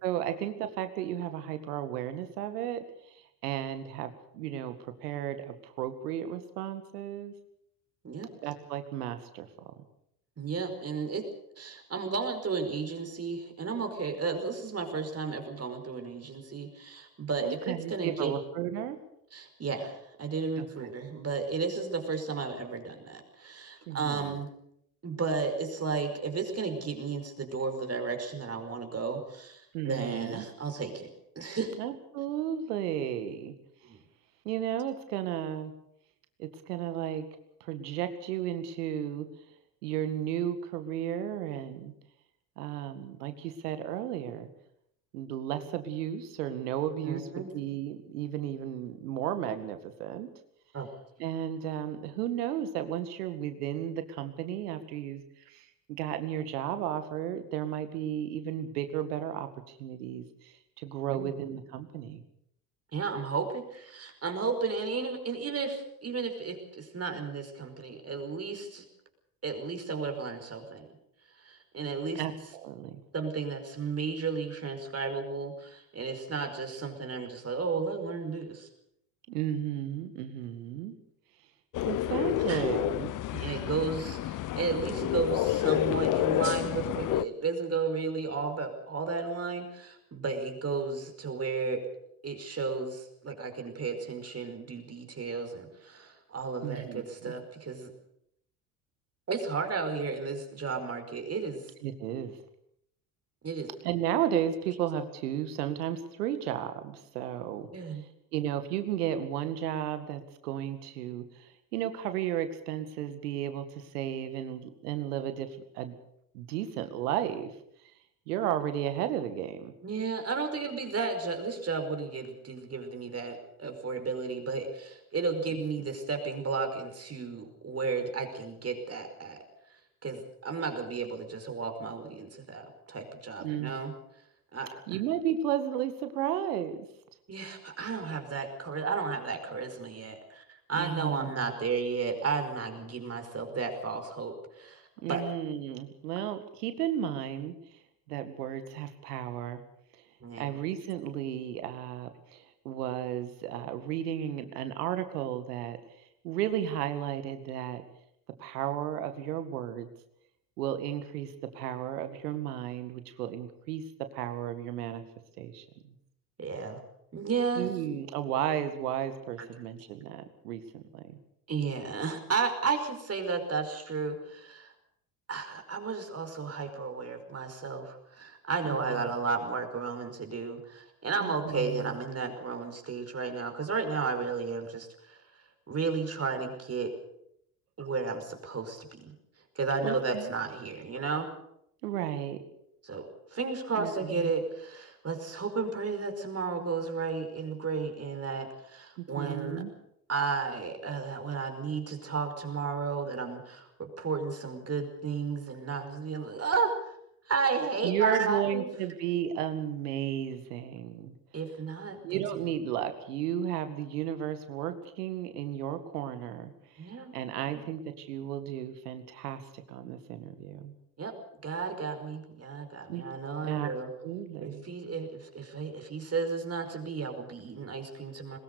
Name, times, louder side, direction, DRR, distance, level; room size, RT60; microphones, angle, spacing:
voice 1, 0.0-2.8 3.4-4.8 5.0-7.3 8.4-9.7 17.4-19.0 20.6-20.7 23.9-24.4 29.7-30.5 31.8-33.5 34.5-35.7 36.4-37.3 37.6-39.3 39.8-41.9 42.6-44.5 45.1-50.3 51.2-62.2 72.2-72.3 72.6-73.0 79.3-81.0 81.8-83.1 96.6-97.4 101.8-102.4 103.8-108.0 108.3-115.5 115.7-115.9 116.3-117.5 118.3-119.7 125.5-125.9 133.4-133.8 134.9-136.9 140.8-141.4 145.0-147.5 148.1-149.6 150.4-155.8 156.2-157.8 158.4-159.9 160.6-165.0 165.4-165.9 167.6-171.0 178.6-179.1 181.2-181.9 189.8-190.3 191.8-192.4 193.7-194.3 199.0-199.7 207.8-211.2 212.0-220.7 222.9-223.1 223.4-223.7 224.0-224.6, right 11 dB, 75° right, 9 dB, 2.1 m, -34 dB
voice 2, 10.4-11.3 11.6-18.3 19.3-24.5 25.0-31.1 31.3-31.8 33.9-34.0 47.0-47.5 50.7-50.9 61.1-61.3 62.9-68.9 69.4-70.9 71.4-72.2 73.1-78.7 82.5-82.6 83.3-91.9 92.2-97.9 99.3-101.6 103.4-103.7 107.7-108.0 119.8-129.4 130.0-133.9 134.5-134.7 137.3-145.2 150.2-150.5 166.4-166.8 167.1-167.7 169.4-169.5 171.5-174.7 175.3-185.2 185.7-186.9 187.8-188.9 189.5-191.3 192.9-199.6 200.1-207.0 207.3-208.7 211.3-212.2 216.8-217.1 221.0-221.1 221.4-223.9 224.4-228.4, right 5 dB, 30° right, 5 dB, 5.2 m, -33 dB
sound 1, 81.7-87.3, left 14 dB, 40° left, 0.8 m, -29 dB
22.0 x 20.5 x 6.8 m, 0.72 s
hypercardioid pair, 70°, 47 cm